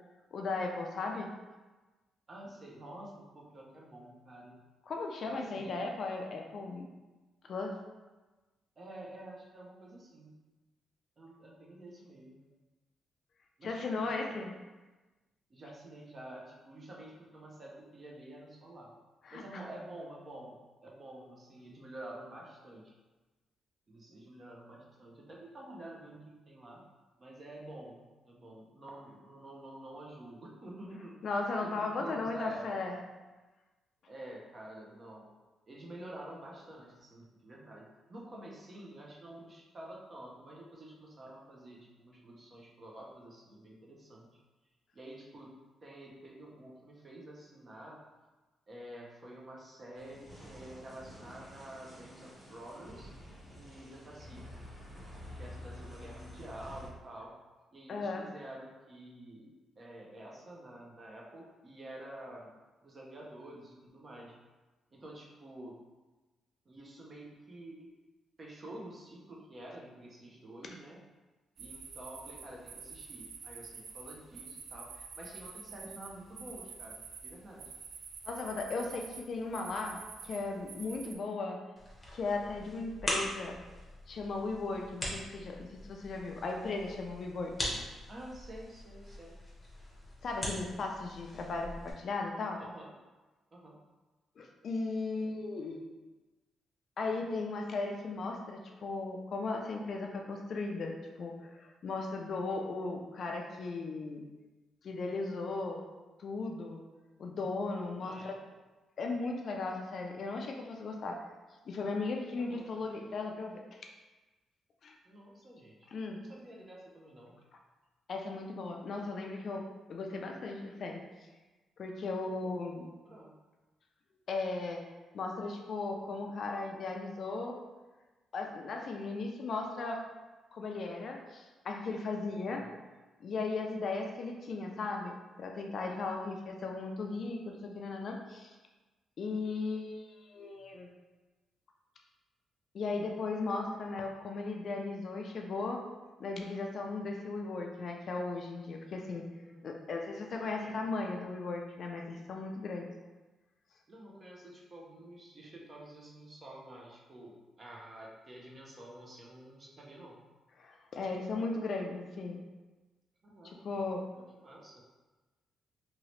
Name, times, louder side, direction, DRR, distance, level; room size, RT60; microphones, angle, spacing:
voice 1, 0.3-1.3 4.9-6.9 7.4-7.7 13.6-14.5 19.2-19.6 31.2-33.0 57.9-58.3 78.3-81.6 82.1-83.6 84.1-87.5 90.2-92.6 94.4-95.8 97.0-104.2 104.8-105.8 106.2-106.8 107.2-108.4 109.0-111.2 111.7-113.8 114.8-115.0 115.9-116.2 118.1-119.6 119.9-121.0 121.8-122.9 124.3-124.8 125.1-127.6 128.3-130.0 130.5-132.6 133.2-138.5 139.2-140.9 142.7-145.8 146.2-149.2 149.6-152.9 160.6-162.4 163.4-164.0, left 3 dB, 50° left, 2 dB, 0.4 m, -37 dB
voice 2, 2.3-4.6 5.2-5.8 8.8-10.4 11.2-12.4 13.6-14.3 15.5-18.9 19.3-22.9 23.9-26.8 27.2-31.1 31.6-32.8 34.1-35.3 35.7-44.4 44.9-45.5 45.8-48.0 48.7-53.1 53.6-54.5 55.4-57.3 57.7-62.5 62.8-64.3 64.9-65.8 66.7-67.9 68.4-71.0 71.6-77.7 88.1-89.4 92.6-92.9 93.5-93.8 108.0-108.4 112.4-112.8 115.0-115.9 116.3-117.4 122.1-122.7 123.0-123.3 132.3-132.8 149.4-150.2 150.6-150.9 153.9-160.2 163.2-163.9 164.4-164.8, right 1 dB, 30° right, -2 dB, 0.7 m, -49 dB
construction Site, 49.9-56.9, left 1 dB, 10° right, 1.1 m, -49 dB
sound 1, 71.6-81.2, right 5 dB, 60° right, 0.3 m, -48 dB
sound 2, 81.8-91.9, left 1 dB, 15° left, 0.9 m, -41 dB
2.9 x 2.8 x 3.1 m, 1.2 s
cardioid pair, 130°, 0 cm